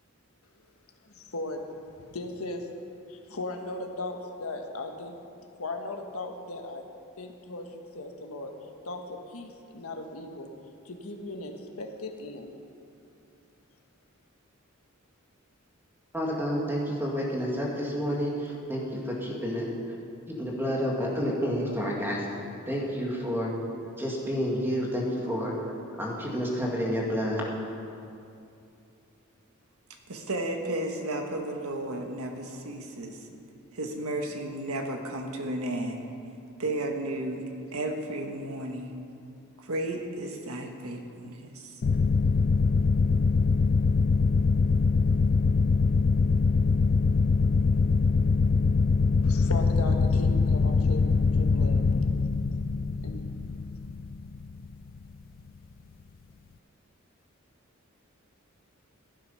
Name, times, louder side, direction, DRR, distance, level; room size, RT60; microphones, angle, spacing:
voice 1, 1.1-1.6 2.0-2.7 3.1-5.1 5.6-6.8 7.2-8.5 8.8-10.5 10.8-12.5 49.2-51.8 53.0-53.2, left 2 dB, 85° left, 3 dB, 1.3 m, -37 dB
voice 2, 16.1-19.7 20.3-22.3 22.7-23.5 24.0-25.5 26.0-27.4, equal, 10° right, -2 dB, 2.0 m, -29 dB
voice 3, 30.1-33.3 33.7-36.0 36.6-39.0 39.6-41.8, right 1 dB, 90° right, 3 dB, 1.4 m, -33 dB
sound 1, 41.8-55.1, left 4 dB, 40° left, 0.3 m, -23 dB
15.5 x 9.3 x 5.6 m, 2.6 s
head